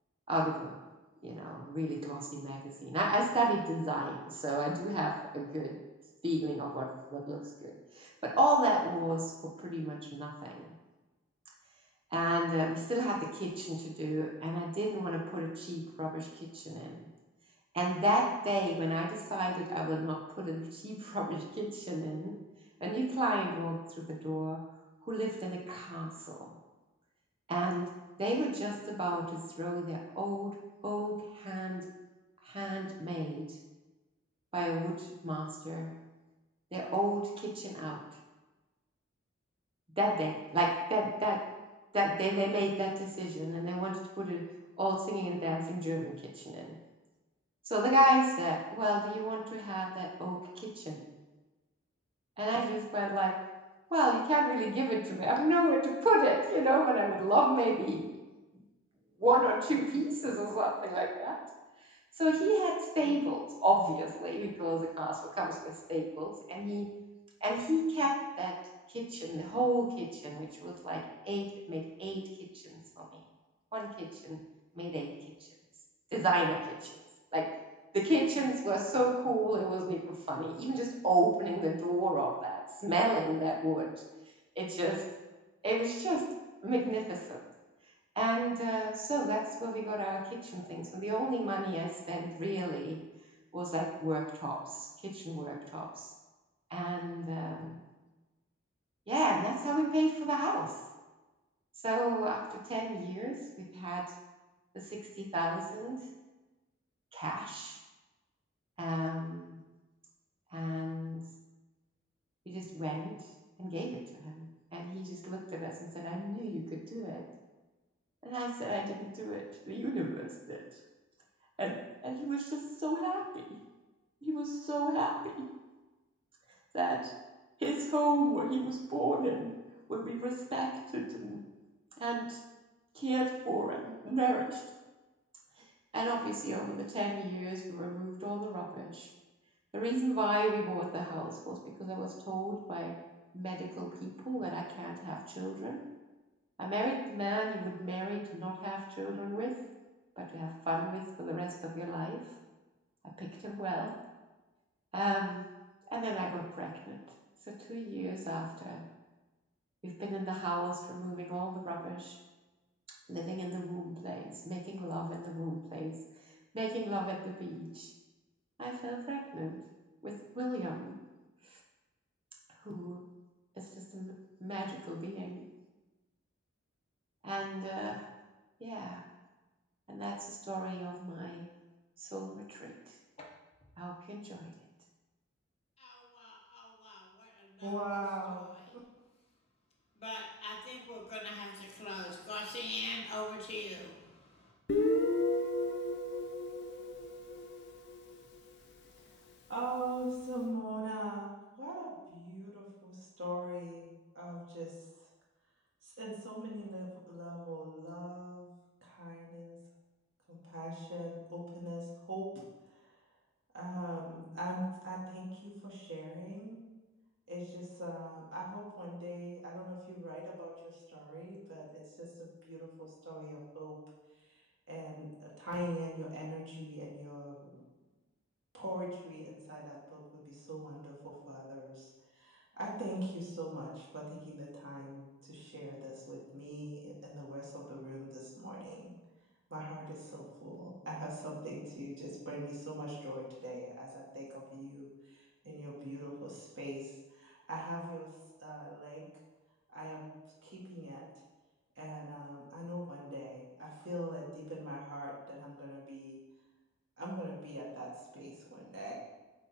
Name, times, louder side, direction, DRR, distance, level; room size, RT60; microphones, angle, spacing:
voice 1, 0.3-0.7 1.2-5.7 6.2-10.7 12.1-16.3 16.5-17.0 17.7-22.3 22.8-24.6 25.1-26.5 27.5-27.9 28.2-30.6 30.8-31.9 32.4-33.6 34.5-35.9 36.7-38.0 40.0-41.4 41.9-44.4 44.8-46.8 47.7-51.0 52.4-53.4 53.9-58.1 59.2-61.4 61.8-61.9 62.2-66.9 67.4-68.5 68.9-72.2 72.6-73.2 73.7-74.4 74.7-75.1 76.1-76.9 77.3-77.5 77.9-83.9 84.6-85.0 85.6-86.2 86.6-87.4 88.2-93.0 93.5-96.1 96.7-97.8 99.1-100.7 101.8-102.4 102.7-104.0 104.7-106.0 107.1-107.8 108.8-109.6 110.5-111.2 112.5-113.1 113.6-117.2 118.2-120.6 121.6-121.8 122.0-123.4 124.2-125.5 126.7-127.1 127.6-129.5 129.9-131.4 132.0-132.4 132.9-134.6 135.9-139.1 139.7-143.0 143.3-145.8 146.6-149.6 150.2-152.2 153.2-153.9 154.9-155.4 155.9-157.0 157.5-158.8 159.8-162.2 163.1-166.0 166.5-167.9 168.6-169.6 170.0-170.9 172.6-173.0 173.6-175.4 177.2-178.0 178.6-179.0 179.9-181.4 182.0-182.7 183.8-184.5, right 1 dB, 30° right, 0 dB, 1.0 m, -33 dB
voice 2, 185.8-187.7 190.0-194.5, left 2 dB, 30° left, 0 dB, 1.2 m, -43 dB
voice 3, 187.6-188.4 188.7-188.8 199.5-203.9 204.2-204.7 205.0-205.1 205.8-208.5 208.8-209.6 210.3-212.3 212.7-212.9 213.5-216.6 217.3-223.8 224.7-227.6 228.5-231.9 232.2-238.9 239.5-248.1 248.4-249.0 249.7-250.1 250.4-251.1 251.8-256.2 257.0-258.9, right 1 dB, 75° right, -4 dB, 1.9 m, -42 dB
Guitar, 194.7-198.2, left 2 dB, 60° left, 0.7 m, -33 dB
8.3 x 4.2 x 4.2 m, 1.1 s
head